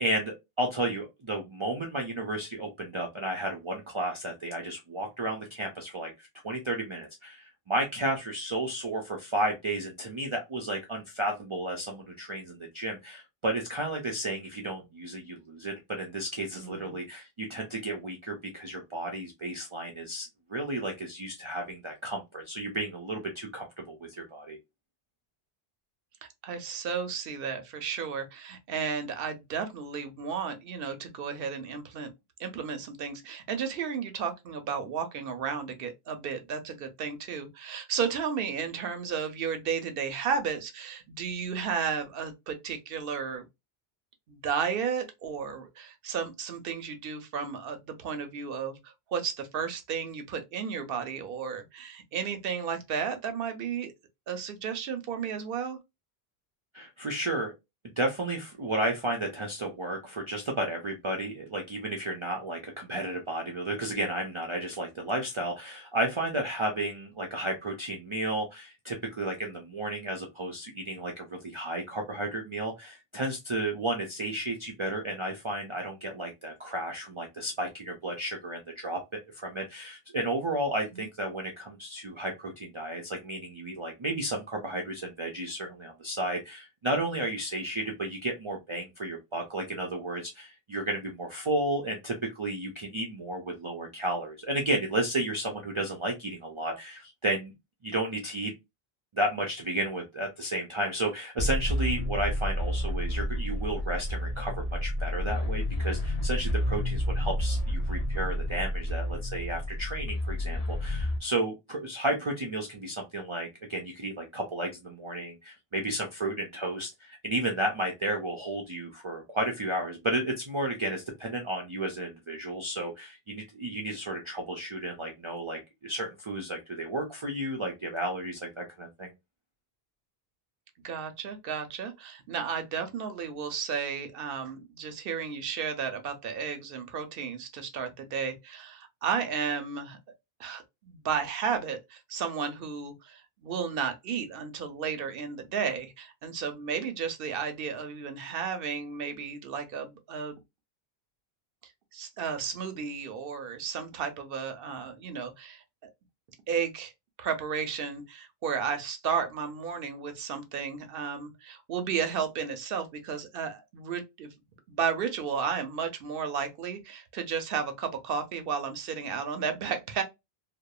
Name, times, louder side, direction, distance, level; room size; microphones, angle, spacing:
voice 1, 0.0-24.6 56.7-57.5 58.0-79.0 79.3-97.5 97.8-98.5 99.1-129.1, right 1 dB, 40° right, 0.4 m, -33 dB
voice 2, 16.5-17.0 26.2-32.1 32.4-43.4 44.3-53.9 54.3-55.8 80.9-81.1 130.8-140.0 140.4-150.4 151.9-155.6 156.5-156.9 157.2-164.3 164.7-170.0, right 6 dB, 70° right, 0.7 m, -33 dB
sound 1, 101.4-111.2, left 1 dB, 50° left, 0.5 m, -30 dB
2.8 x 2.1 x 2.2 m
omnidirectional pair, 1.0 m